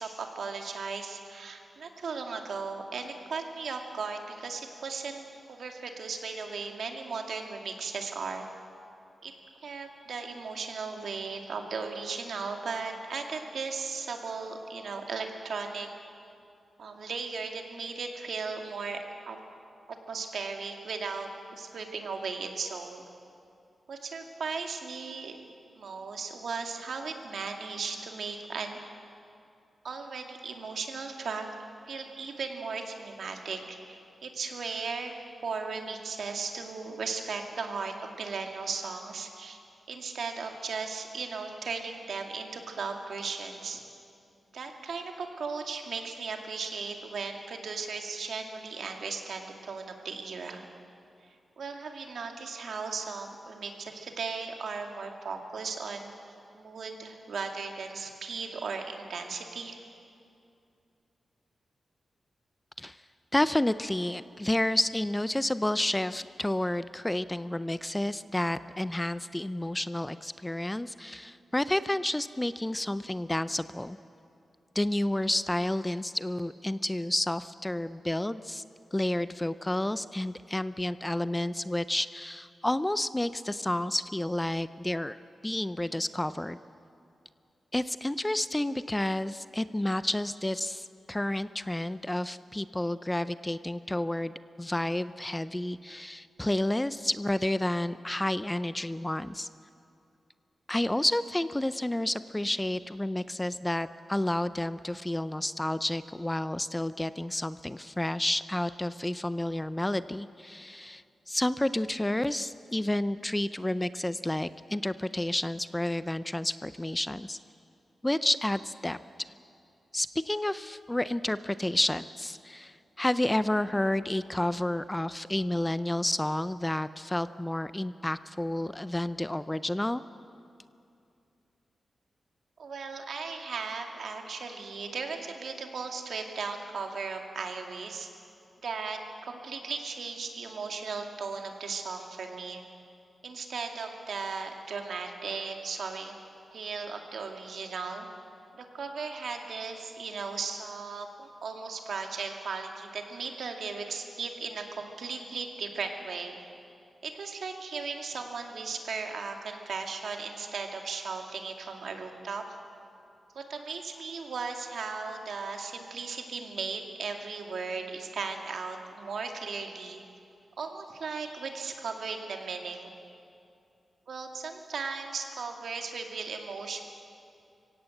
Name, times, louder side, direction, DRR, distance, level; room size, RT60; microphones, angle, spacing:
voice 1, 0.0-8.4 9.2-9.3 9.6-15.9 16.8-19.4 19.9-23.0 23.9-25.4 25.7-28.8 29.8-31.5 31.8-39.6 39.9-43.8 44.5-50.6 51.6-56.1 56.5-59.8 132.6-138.1 138.6-142.6 143.2-146.2 146.5-148.1 148.5-156.4 157.0-162.4 163.3-170.0 170.6-172.9 174.1-176.8, right 4 dB, 70° right, 3 dB, 2.3 m, -37 dB
voice 2, 63.3-74.0 74.8-78.6 78.9-85.2 85.4-86.6 87.7-99.5 100.7-117.4 118.0-119.0 119.9-130.0, left 1 dB, 10° left, 14 dB, 0.4 m, -30 dB
24.5 x 17.0 x 7.8 m, 2.5 s
wide cardioid pair, 150°, 0 cm